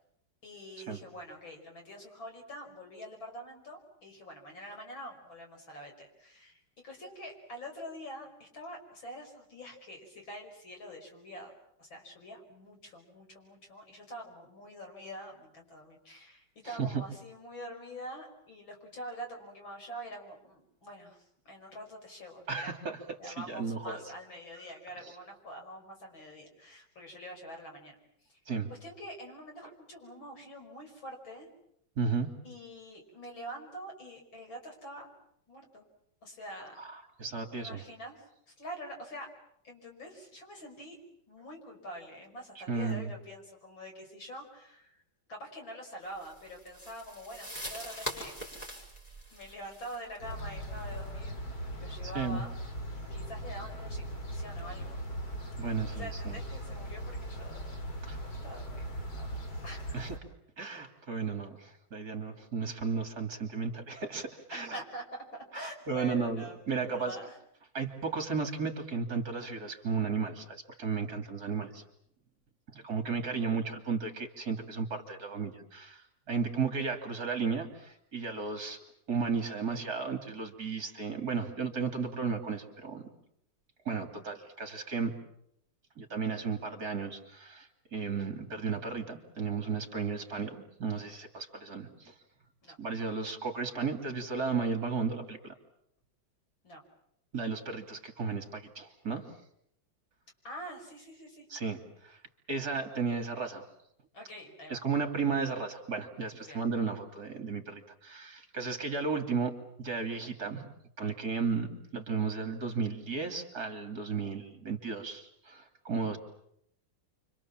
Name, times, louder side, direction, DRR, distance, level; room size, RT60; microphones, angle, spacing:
voice 1, 0.4-22.8 23.2-28.0 28.2-28.4 28.8-31.5 32.4-35.1 35.5-35.9 36.2-36.8 37.6-39.3 39.6-41.0 41.3-45.0 45.3-48.6 49.3-51.4 51.7-52.6 53.1-55.0 55.4-55.7 55.9-57.6 58.1-59.3 59.6-60.2 64.5-67.4 92.6-92.8 96.6-96.8 100.4-101.5 104.1-104.8 106.4-106.7, equal, 65° left, 2 dB, 6.3 m, -46 dB
voice 2, 16.6-17.0 22.5-23.0 23.2-24.0 28.5-28.7 32.0-32.3 36.8-37.8 42.7-43.1 52.0-52.4 55.6-56.4 58.0-58.2 59.9-60.1 60.6-64.8 65.5-67.2 67.7-71.8 72.7-78.8 79.1-83.0 83.8-85.1 86.0-92.1 92.8-95.5 97.3-99.3 101.5-102.2 102.5-103.6 104.7-109.5 109.8-110.7 111.0-116.2, right 5 dB, 45° right, 5 dB, 3.1 m, -34 dB
sound 1, 46.2-51.1, right 1 dB, 15° left, 5.6 m, -43 dB
sound 2, 50.2-60.2, right 1 dB, 45° left, 3.4 m, -39 dB
29.5 x 25.0 x 7.5 m, 0.76 s
omnidirectional pair, 2.2 m